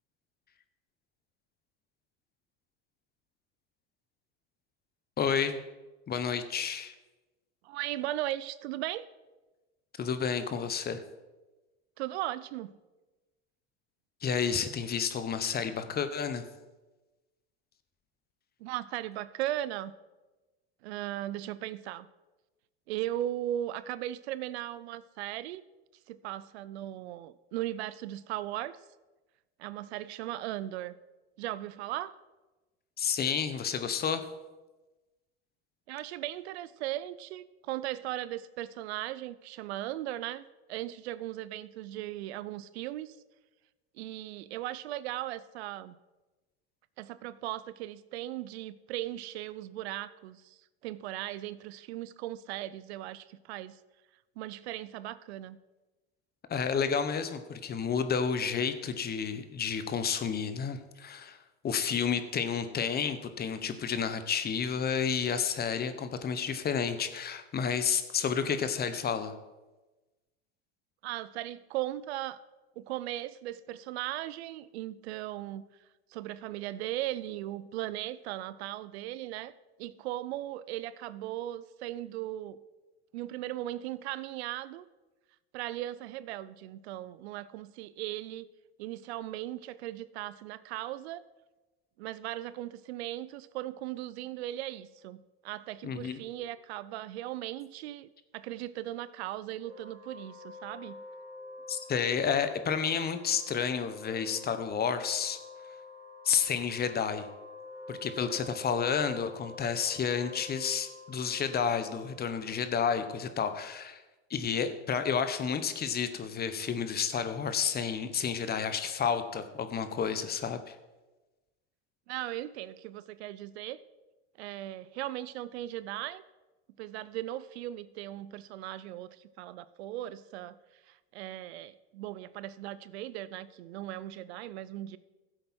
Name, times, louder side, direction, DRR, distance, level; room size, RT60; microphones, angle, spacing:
voice 1, 5.2-5.6 6.1-6.9 10.0-11.0 14.2-16.4 33.0-34.2 56.5-61.4 61.6-69.3 95.8-96.2 101.7-105.4 106.2-107.3 107.9-114.0 114.3-120.8, left 7 dB, 30° left, 10 dB, 1.1 m, -30 dB
voice 2, 7.6-9.1 12.0-12.7 18.6-20.0 20.8-22.1 22.9-25.6 26.1-28.8 29.6-30.9 31.4-32.1 35.9-43.2 43.9-45.9 47.0-53.8 54.4-55.6 71.0-72.4 72.8-75.7 76.1-79.5 79.8-82.6 83.1-84.9 85.5-88.5 88.8-91.2 92.0-101.0 122.1-123.8 124.4-126.2 126.8-130.6 130.8-135.0, right 14 dB, 75° right, 17 dB, 0.6 m, -38 dB
Wind instrument woodwind instrument, 99.6-113.0, left 2 dB, 15° right, 3.4 m, -48 dB
15.5 x 7.9 x 4.4 m, 1.1 s
hypercardioid pair, 95°, 32 cm